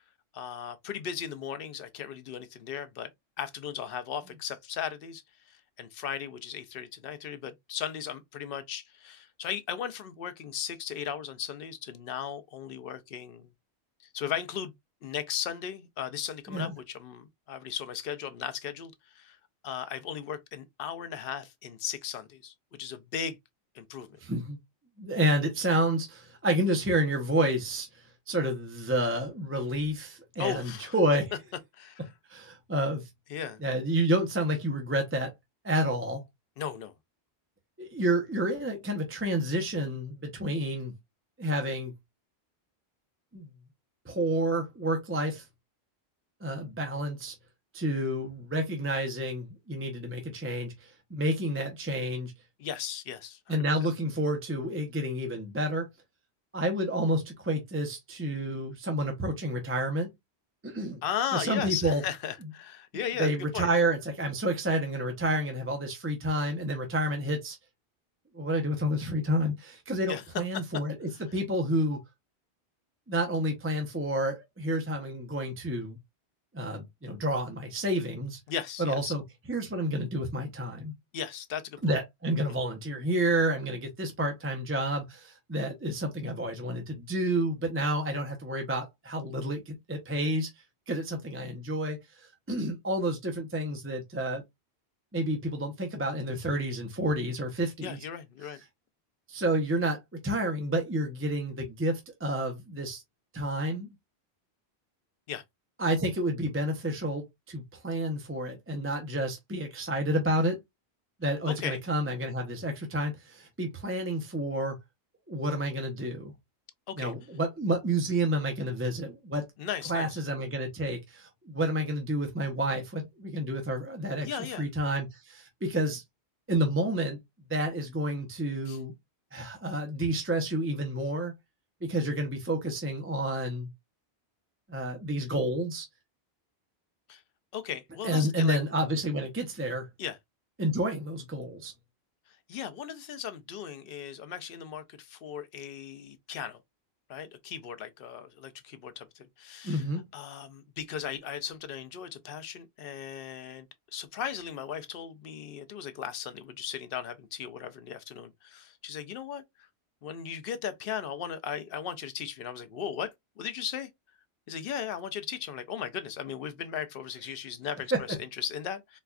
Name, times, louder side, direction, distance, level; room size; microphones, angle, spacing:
voice 1, 0.3-3.1 3.4-5.2 5.5-13.5 14.1-14.7 15.0-19.4 19.6-23.4 23.7-24.1 30.4-30.9 31.7-32.1 33.3-33.6 36.6-36.9 52.6-53.6 61.0-63.3 63.5-63.7 70.1-70.2 78.5-79.1 81.1-81.8 97.8-98.6 105.3-105.4 111.5-111.8 116.9-117.1 119.6-120.2 124.2-124.7 128.7-128.8 137.1-137.2 137.5-138.6 140.0-140.2 142.5-146.6 147.1-149.8 150.1-153.7 153.9-159.4 160.0-163.9 164.5-169.0, left 9 dB, 65° left, 0.7 m, -37 dB
voice 2, 24.2-24.6 25.0-31.3 32.3-33.1 33.6-35.3 35.6-36.2 37.8-40.9 41.4-41.9 43.3-43.5 44.1-45.4 46.4-47.3 47.7-52.3 53.5-55.9 56.5-60.1 60.6-61.0 61.3-62.0 63.2-67.6 68.3-72.0 73.1-76.0 76.5-78.4 78.8-79.2 79.5-80.9 81.8-90.5 90.9-94.4 95.1-98.0 98.4-98.6 99.3-103.0 103.3-103.9 105.8-110.6 111.2-114.8 115.3-116.3 116.9-119.5 119.8-124.3 124.6-126.0 126.5-127.2 127.5-128.9 129.3-131.3 131.8-133.7 134.7-135.9 138.0-139.9 140.6-141.7 149.6-150.0 167.9-168.0, right 1 dB, 15° right, 0.5 m, -30 dB
4.1 x 2.3 x 2.3 m
omnidirectional pair, 1.1 m